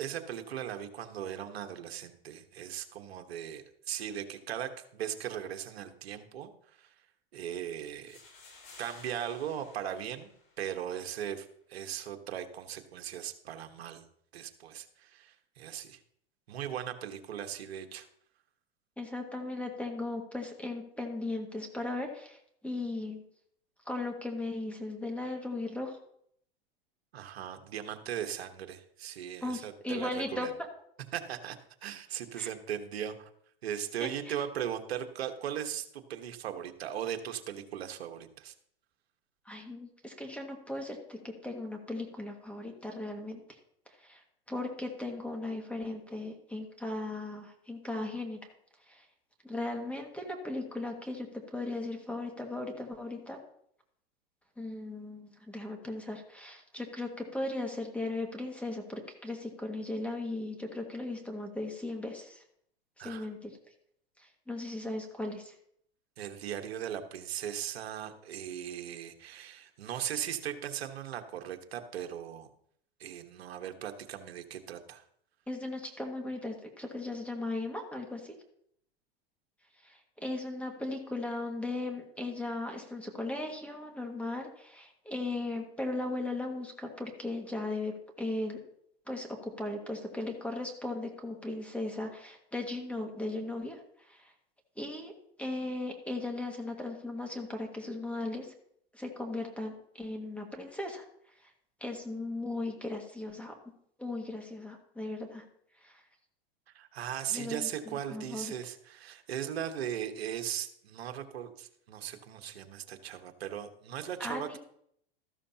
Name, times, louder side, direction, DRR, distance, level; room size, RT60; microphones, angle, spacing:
voice 1, 0.0-6.9 7.3-8.2 8.8-10.3 10.6-14.0 14.3-16.0 16.5-18.1 27.1-30.5 31.1-31.6 31.8-33.3 33.6-38.5 63.0-63.3 66.2-72.5 73.0-75.0 106.7-114.6, right 10 dB, 80° right, 6 dB, 1.4 m, -38 dB
sound 1, 7.8-10.8, left 3 dB, 45° left, 5.4 m, -55 dB
voice 2, 19.0-22.4 22.6-23.2 23.9-26.0 29.4-30.5 32.4-32.5 34.0-34.4 39.5-43.4 44.0-44.2 44.5-48.4 48.9-49.0 49.4-53.4 54.6-62.4 63.0-63.5 64.5-65.5 75.5-78.4 79.8-88.6 89.1-93.8 94.1-94.3 94.8-95.1 95.4-98.5 98.9-101.1 101.8-103.6 104.0-105.4 105.8-105.9 107.3-108.5 114.2-114.6, left 2 dB, 5° left, 2 dB, 1.9 m, -37 dB
13.5 x 12.5 x 2.9 m, 0.69 s
hypercardioid pair, 115°, 30 cm